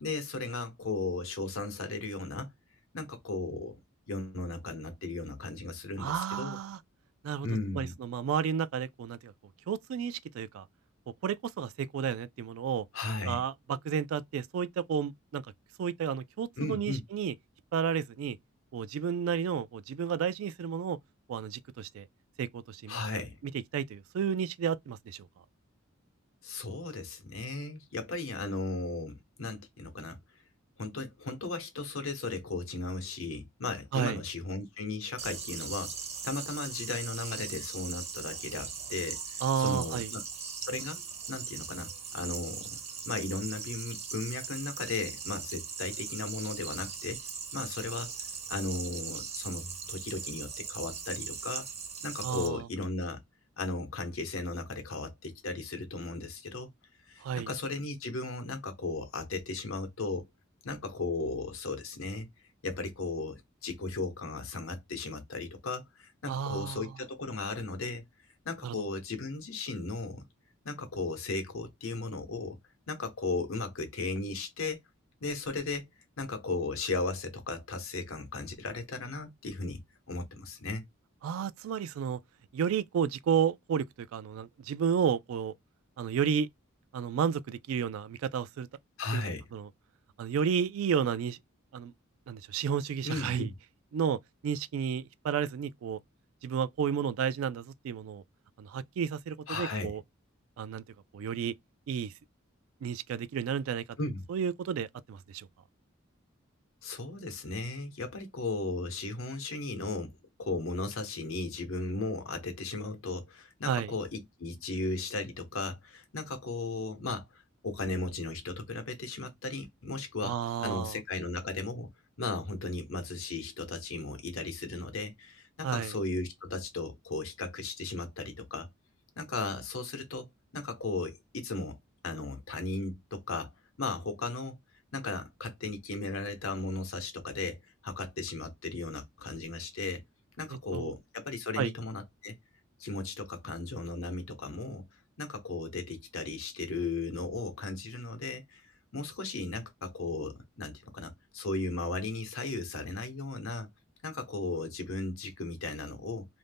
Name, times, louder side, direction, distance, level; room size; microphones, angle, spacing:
voice 1, 0.0-2.5 2.9-3.8 4.1-6.6 7.4-7.9 12.9-13.4 16.6-17.0 22.9-23.4 26.4-30.2 30.8-36.0 36.2-40.2 40.7-41.0 41.3-42.8 43.1-47.2 47.5-48.1 48.5-51.7 52.0-53.2 53.6-56.7 57.1-60.3 60.6-62.3 62.6-68.0 68.4-70.2 70.6-72.6 72.9-74.8 75.2-75.9 76.2-79.8 80.1-80.8 89.0-89.5 93.0-93.6 99.5-99.9 104.0-104.2 106.8-117.3 117.6-121.9 122.2-128.7 129.2-130.3 130.5-131.8 132.0-133.5 133.8-134.6 134.9-140.0 140.4-142.4 142.8-144.9 145.2-148.6 148.9-153.7 154.0-156.3, left 3 dB, 85° left, 0.8 m, -36 dB
voice 2, 6.0-6.8 7.2-7.5 7.7-9.3 9.7-10.6 11.2-12.9 13.2-15.4 15.8-17.3 17.7-18.4 18.7-21.0 21.3-22.1 22.4-23.0 23.7-25.3 33.9-34.2 39.4-40.1 52.2-52.7 57.2-57.5 66.3-66.9 68.6-68.7 81.2-82.2 82.5-85.5 86.0-86.5 86.9-88.7 89.1-89.2 89.5-89.7 90.2-91.4 91.7-91.9 92.3-93.5 93.9-96.0 96.4-98.2 98.6-100.0 100.6-100.8 101.1-101.5 101.9-102.1 102.8-103.8 104.3-105.5 113.7-113.9 120.2-121.0 125.6-126.0 140.7-141.0 141.6-141.7, right 7 dB, 80° right, 0.3 m, -32 dB
sound 1, 35.2-52.5, right 6 dB, 35° right, 0.6 m, -40 dB
2.6 x 2.1 x 3.3 m
head